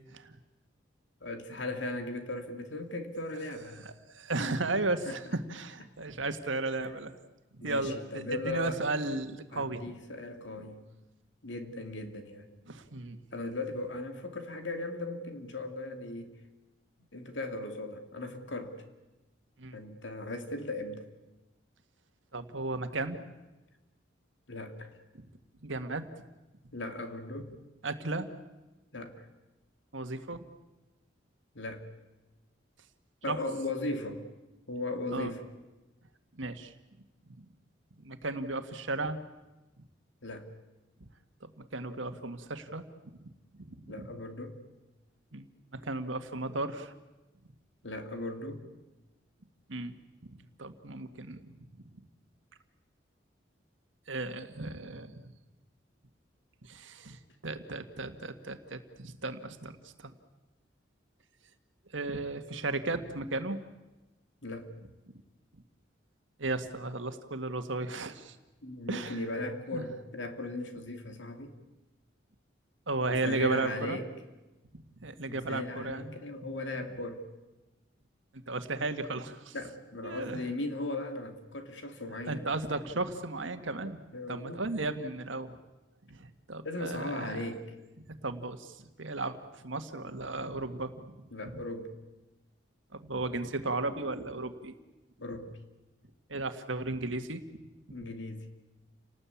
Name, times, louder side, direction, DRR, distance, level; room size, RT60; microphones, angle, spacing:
voice 1, 1.2-3.8 5.1-5.2 7.6-8.8 9.5-10.8 11.4-12.5 13.3-16.3 17.1-18.8 19.7-21.1 24.5-25.0 26.7-27.5 28.9-29.3 31.5-31.8 33.2-34.2 34.7-35.4 40.2-40.5 43.9-44.6 47.8-48.6 64.4-64.7 68.6-71.6 73.1-74.1 75.3-77.2 79.5-82.4 84.1-84.6 86.6-87.6 91.3-91.9 95.2-95.5 97.9-98.5, left 2 dB, 75° left, 6 dB, 2.8 m, -37 dB
voice 2, 3.8-7.2 7.6-10.0 12.7-13.2 19.6-19.8 22.3-23.2 25.6-26.1 27.8-28.3 29.9-30.5 33.3-33.4 35.1-35.3 36.3-36.7 37.4-37.5 38.0-39.2 41.4-42.8 43.5-44.2 45.3-46.9 49.7-49.9 50.2-51.6 54.1-55.3 56.6-60.1 61.9-63.6 65.1-65.2 66.4-68.4 68.9-69.2 69.7-69.8 72.9-74.0 75.0-76.1 78.3-79.6 80.0-80.4 82.3-84.0 84.3-85.6 86.1-87.5 88.1-91.2 91.5-91.6 92.9-94.7 96.3-97.4 97.9-98.0, right 2 dB, 90° right, 8 dB, 1.9 m, -35 dB
29.5 x 19.0 x 8.7 m, 1.1 s
head